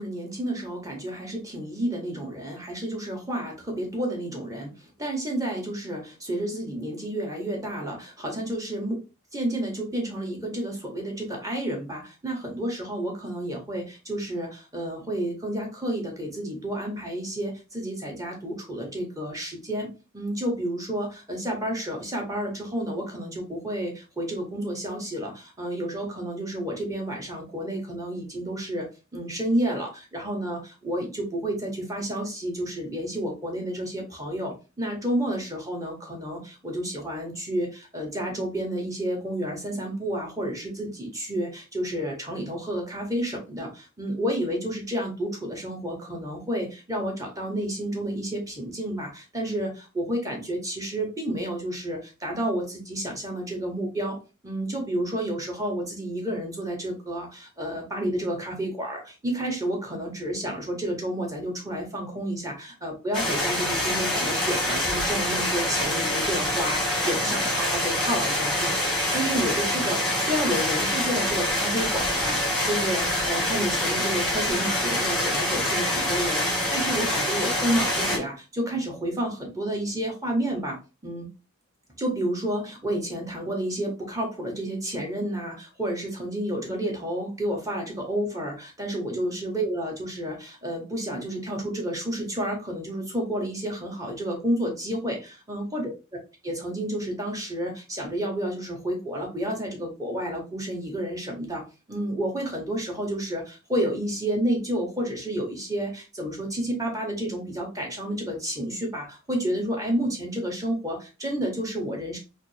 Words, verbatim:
年轻的时候感觉还是挺 E 的那种人，还是就是话特别多的那种人。但是现在就是随着自己年纪越来越大了，好像就是目渐渐的就变成了一个这个所谓的这个 I 人吧。那很多时候我可能也会就是呃会更加刻意的给自己多安排一些自己在家独处的这个时间。嗯，就比如说呃下班时候下班了之后呢，我可能就不会回这个工作消息了。嗯，有时候可能就是我这边晚上国内可能已经都是嗯深夜了，然后呢我就不会再去发消息，就是联系我国内的这些朋友。那周末的时候呢，可能我就喜欢去呃家周边的一些公园散散步啊，或者是自己去就是城里头喝个咖啡什么的。嗯，我以为就是这样独处的生活可能会让我找到内心中的一些平静吧，但是我会感觉其实并没有就是达到我自己想象的这个目标。嗯，就比如说有时候我自己一个人坐在这个呃巴黎的这个咖啡馆儿，一开始我可能只是想着说这个周末咱就出来放空一下，呃，不要给家这个今天感觉卷，像挣那么多钱没地儿花，也不想好好的泡在咖啡。但是有的这个虽然有人是坐在这个咖啡馆儿啊，就是呃看着前面这个车水马龙的走来走去的很多人，但是我感觉我的脑子里啊就开始回放很多的一些画面吧。嗯。就比如说我以前谈过的一些不靠谱的这些前任呐、或者是曾经有这个猎头给我发了这个 offer，但是我就是为了就是呃不想就是跳出这个舒适圈儿，可能就是错过了一些很好的这个工作机会。嗯，或者是也曾经就是当时想着要不要就是回国了，不要在这个国外了，孤身一个人什么的。嗯，我会很多时候就是会有一些内疚，或者是有一些怎么说七七八八的这种比较感伤的这个情绪吧，会觉得说，哎，目前这个生活真的就是我人生。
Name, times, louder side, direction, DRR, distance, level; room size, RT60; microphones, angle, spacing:
voice 1, 0.0-4.7 5.0-9.0 9.3-28.9 29.1-43.7 44.0-54.2 54.4-62.5 62.8-72.4 72.6-80.8 81.0-81.3 82.0-95.9 96.4-101.6 101.9-112.2, right 1 dB, 15° right, 0 dB, 1.3 m, -30 dB
sound 1, 63.1-78.2, left 1 dB, ahead, 1.4 m, -25 dB
3.7 x 2.7 x 3.3 m, 0.30 s
head